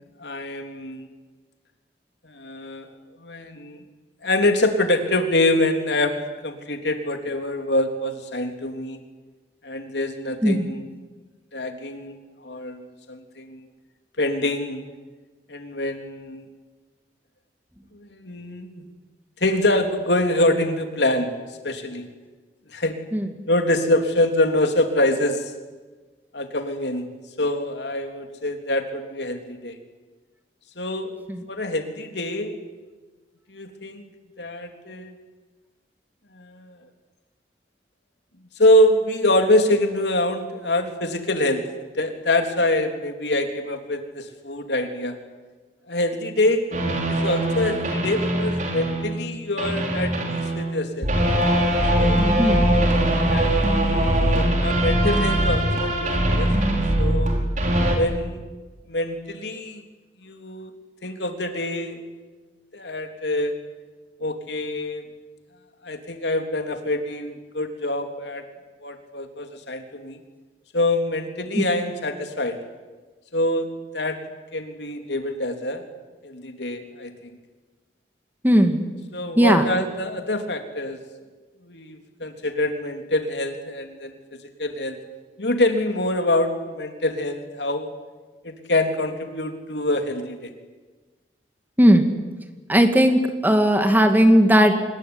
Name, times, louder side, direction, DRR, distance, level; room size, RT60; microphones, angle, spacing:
voice 1, 0.2-1.1 2.2-2.9 3.2-3.8 4.2-6.2 6.4-9.0 9.6-10.9 11.5-12.1 12.4-13.6 14.2-14.8 15.5-16.5 17.9-18.8 19.4-21.3 21.6-22.1 22.7-22.9 23.4-25.5 26.3-27.1 27.4-29.8 30.8-31.1 31.5-32.5 33.5-34.0 34.4-35.2 36.3-36.8 38.6-41.6 41.9-45.2 45.9-46.7 47.1-51.1 51.9-53.5 54.3-56.5 57.0-57.3 57.9-58.4 58.9-59.8 60.2-60.7 61.0-62.0 62.7-63.5 64.2-65.0 65.8-68.4 68.8-70.2 70.7-72.6 73.3-73.7 73.9-74.2 74.5-75.8 76.2-77.3 79.1-81.0 81.6-84.1 84.6-85.0 85.4-87.9 88.4-90.5, left 1 dB, 80° left, 5 dB, 3.4 m, -25 dB
Tribal Sci-Fi, 46.7-49.2 49.6-58.0, right 1 dB, 45° right, 4.9 m, -21 dB
voice 2, 52.4-52.7 71.6-71.7 78.4-78.8 79.4-79.6 91.8-92.1 92.7-94.7, equal, 10° right, 6 dB, 2.3 m, -17 dB
26.5 x 21.5 x 9.9 m, 1.3 s
head